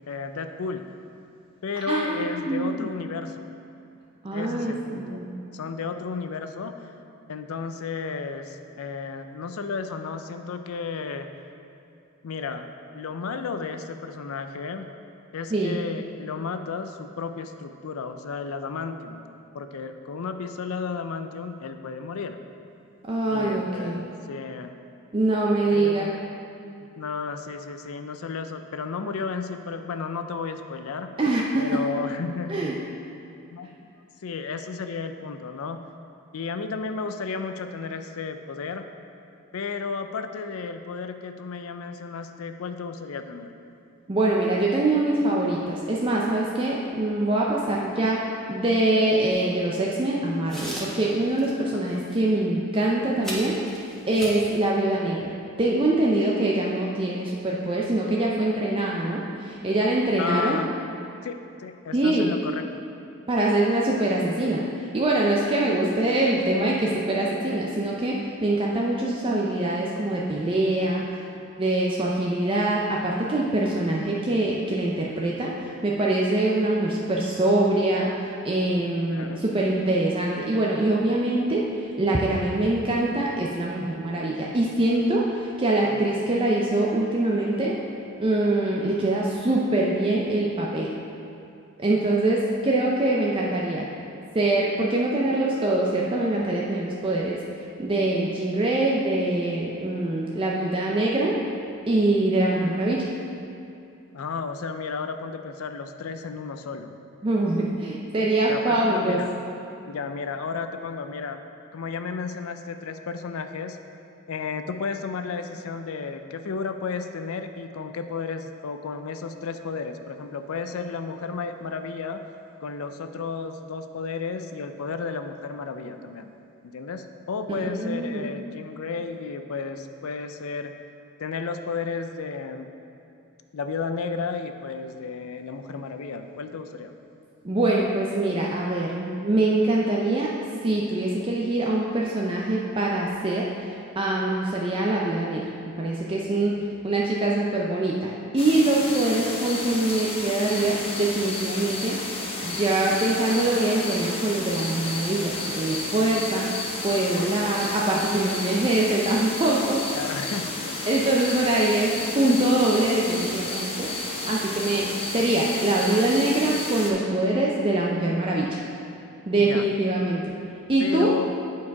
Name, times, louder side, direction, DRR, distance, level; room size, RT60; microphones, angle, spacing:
voice 1, 0.1-0.8 1.6-3.5 4.3-5.2 5.5-6.8 7.3-11.3 12.2-12.7 12.9-14.9 15.3-19.2 19.5-22.4 23.3-24.7 25.7-26.2 27.0-31.1 31.6-32.5 33.5-33.7 34.2-35.8 36.3-38.9 39.5-43.5 51.7-52.0 60.2-60.7 61.2-62.8 79.1-79.4 85.9-86.2 104.1-107.0 108.5-109.3 109.9-111.4 111.7-113.8 114.3-122.2 122.6-126.3 126.6-130.7 131.2-132.7 133.5-136.9 159.9-160.8 169.3-169.7 170.8-171.3, left 5 dB, 85° left, 8 dB, 0.4 m, -33 dB
voice 2, 1.9-2.9 4.2-5.4 15.5-15.8 23.0-24.0 25.1-26.1 31.2-31.6 32.5-32.7 44.1-55.3 55.6-60.6 61.9-62.3 63.3-64.6 64.9-71.2 71.6-75.5 75.8-78.1 78.4-81.7 82.0-87.8 88.2-90.9 91.8-93.9 94.3-97.4 97.8-101.4 101.9-103.1 107.2-109.2 127.5-128.2 137.4-140.3 140.6-152.0 152.4-156.5 156.8-159.8 160.9-163.9 164.2-168.6 169.3-170.3 170.7-171.1, right 2 dB, 25° right, -3 dB, 0.5 m, -24 dB
sound 1, 49.3-49.4 50.5-51.1 51.3-51.5 51.9-52.1 53.2-54.5, equal, ahead, 1.2 m, -36 dB
sound 2, 148.4-166.9, left 2 dB, 25° left, 0.8 m, -32 dB
8.5 x 4.6 x 4.6 m, 2.6 s
head